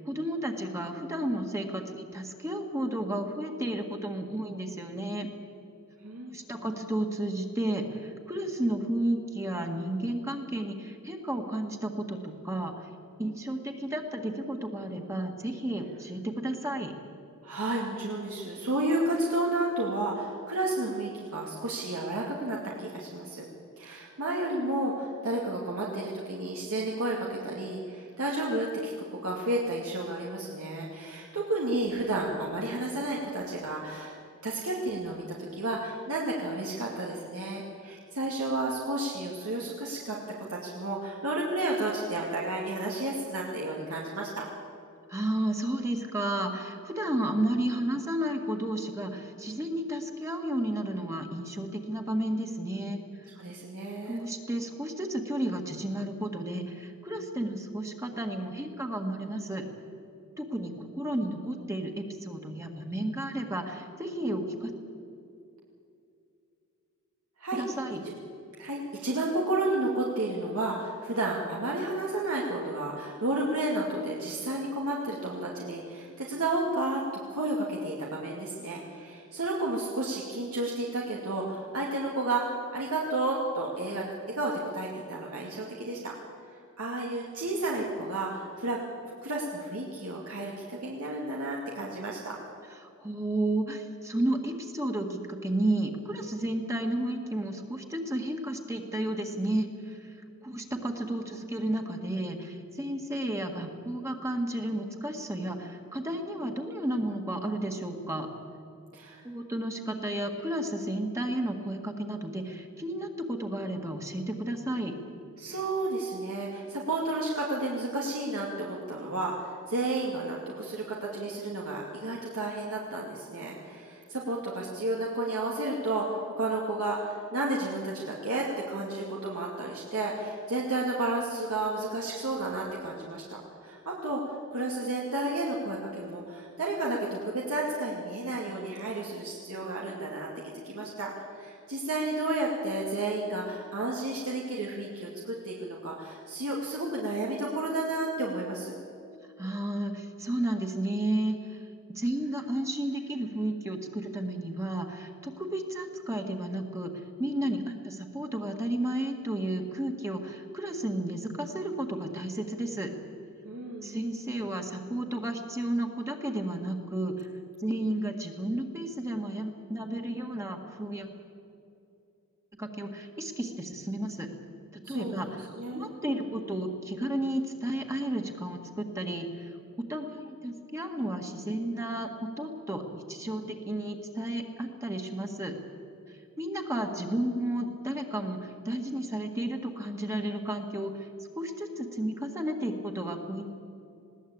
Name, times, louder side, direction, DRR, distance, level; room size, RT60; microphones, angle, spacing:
voice 1, 0.1-5.3 6.3-12.9 13.2-16.9 45.1-53.3 54.1-59.6 60.4-64.7 67.6-68.0 92.8-100.1 100.4-108.3 109.2-114.9 149.4-151.6 151.9-156.9 157.2-162.9 163.8-167.3 167.6-171.1 172.6-174.3 174.9-179.5 179.9-185.5 186.4-191.1 191.3-193.5, right 1 dB, 15° right, 2 dB, 1.8 m, -32 dB
voice 2, 6.0-6.4 17.4-23.4 23.8-34.2 34.4-35.2 35.5-44.4 53.4-54.2 67.4-67.6 68.6-77.0 77.3-86.1 86.8-88.8 89.2-92.3 108.9-109.2 115.4-133.2 133.6-141.1 141.4-148.7 163.4-164.0 174.8-176.2, right 2 dB, 85° right, -3 dB, 2.4 m, -32 dB
20.5 x 17.0 x 8.7 m, 2.6 s
head